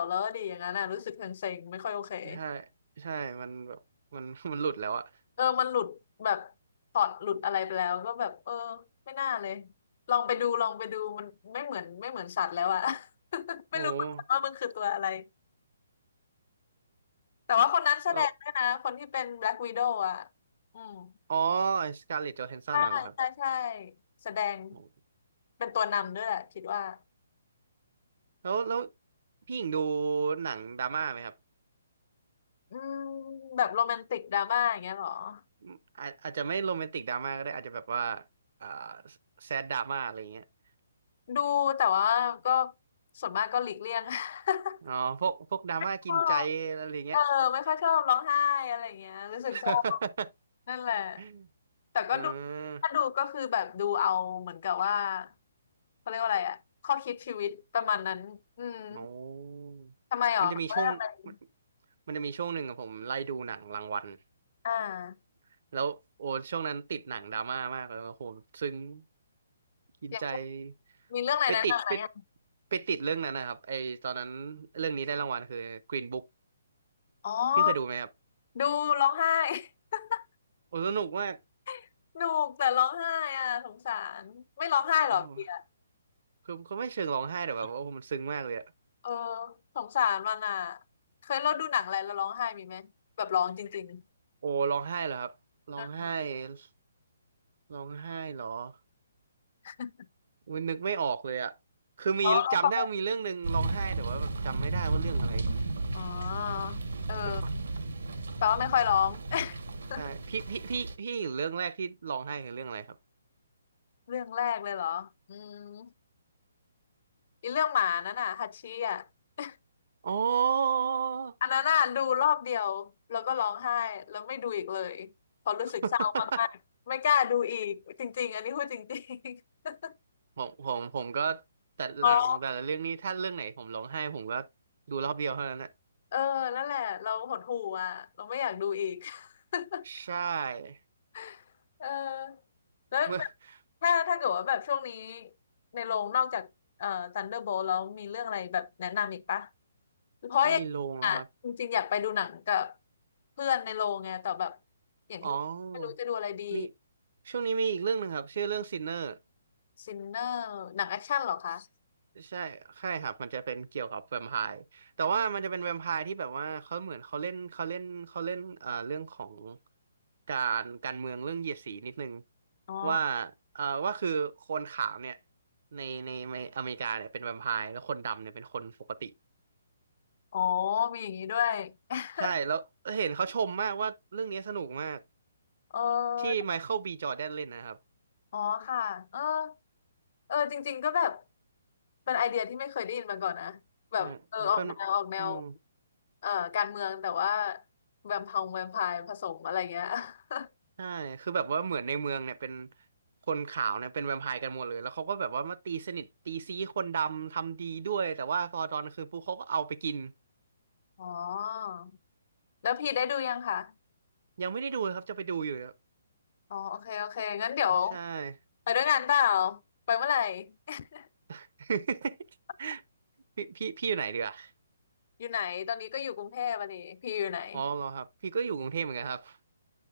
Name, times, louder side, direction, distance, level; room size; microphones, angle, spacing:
voice 1, 0.0-2.4 5.4-6.5 6.9-9.7 10.1-13.1 13.3-13.9 14.3-15.2 17.5-20.3 20.7-21.1 22.7-23.9 24.2-24.8 25.6-27.0 32.7-35.4 41.3-42.7 43.2-44.8 46.1-46.5 47.1-50.0 50.7-51.2 51.9-52.3 52.8-55.3 56.1-56.6 56.8-59.1 60.1-61.4 64.6-65.2 70.1-70.2 71.1-72.1 77.2-77.7 78.5-80.2 81.7-81.8 82.1-85.6 89.0-90.8 91.2-92.9 93.2-94.0 95.8-96.1 99.6-99.9 102.2-102.9 105.9-106.8 107.1-107.4 108.4-109.6 109.9-110.0 114.1-115.9 117.4-119.0 119.4-119.5 121.4-125.1 125.5-126.5 126.9-129.4 129.6-129.9 132.0-132.4 136.1-139.8 141.1-141.4 141.8-142.4 142.9-143.3 143.8-145.3 145.7-146.5 146.8-149.5 150.2-150.6 151.0-152.7 153.4-154.6 155.1-155.4 155.7-156.7 159.8-161.7 172.7-173.0 180.3-182.3 185.7-186.3 188.3-189.5 190.3-191.2 192.1-193.6 193.9-195.4 196.2-197.6 198.0-200.5 211.0-211.9 212.6-213.7 216.5-218.0 218.7-219.6 219.9-221.1 225.2-227.6, left 9 dB, 45° left, 0.4 m, -30 dB
voice 2, 2.2-2.6 3.0-3.8 4.1-5.1 13.7-14.2 18.1-18.3 21.3-23.1 28.4-28.9 29.5-31.3 35.6-38.2 38.6-40.4 44.9-47.2 49.5-50.3 51.2-51.5 52.1-52.8 58.9-59.9 60.4-61.0 62.1-64.2 65.7-69.0 70.0-70.7 71.5-72.0 72.7-76.2 77.6-78.1 80.7-81.4 85.1-85.3 86.5-88.6 94.4-95.3 95.7-96.7 97.7-98.7 100.5-101.6 102.0-105.5 107.3-107.5 110.0-113.0 120.0-121.3 125.8-126.4 130.4-131.4 131.8-134.5 134.9-135.7 139.9-140.8 143.1-143.3 150.4-151.2 155.2-155.9 156.5-156.7 157.2-159.2 162.2-169.6 170.3-172.2 172.8-175.2 175.7-178.7 179.0-179.1 182.2-185.0 186.2-187.8 194.0-194.7 195.2-195.5 200.8-202.7 203.3-210.1 214.4-215.7 217.9-218.3 221.3-222.2 222.6-222.8 223.4-224.5 227.5-229.4, right 6 dB, 60° right, 0.6 m, -33 dB
sound 1, 103.4-111.0, right 2 dB, 80° right, 1.2 m, -33 dB
8.3 x 6.7 x 2.4 m
hypercardioid pair, 165°, 0 cm